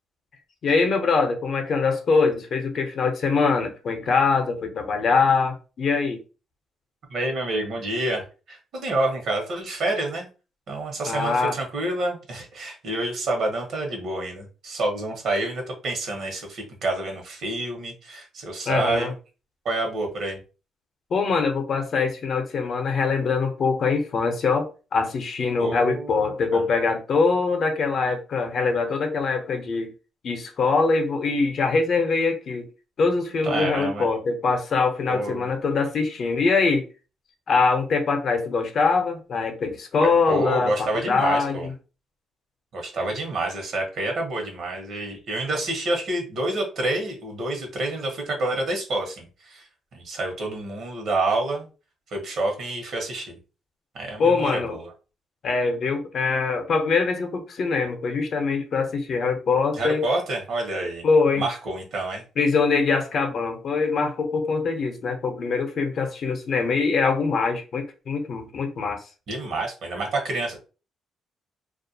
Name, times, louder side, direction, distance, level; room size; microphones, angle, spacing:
voice 1, 0.6-6.2 11.1-11.5 18.7-19.1 21.1-29.9 30.2-32.7 33.0-36.9 37.5-41.7 54.2-54.8 55.4-60.0 61.0-61.4 62.4-69.0, left 4 dB, 55° left, 0.6 m, -23 dB
voice 2, 7.1-10.3 10.7-19.1 19.6-20.4 25.6-26.7 33.4-34.1 35.1-35.5 40.3-41.7 42.7-51.7 52.1-53.4 53.9-54.9 59.7-61.0 61.4-62.2 69.3-70.6, right 2 dB, 65° right, 0.9 m, -28 dB
2.4 x 2.2 x 2.7 m
cardioid pair, 90°, 0 cm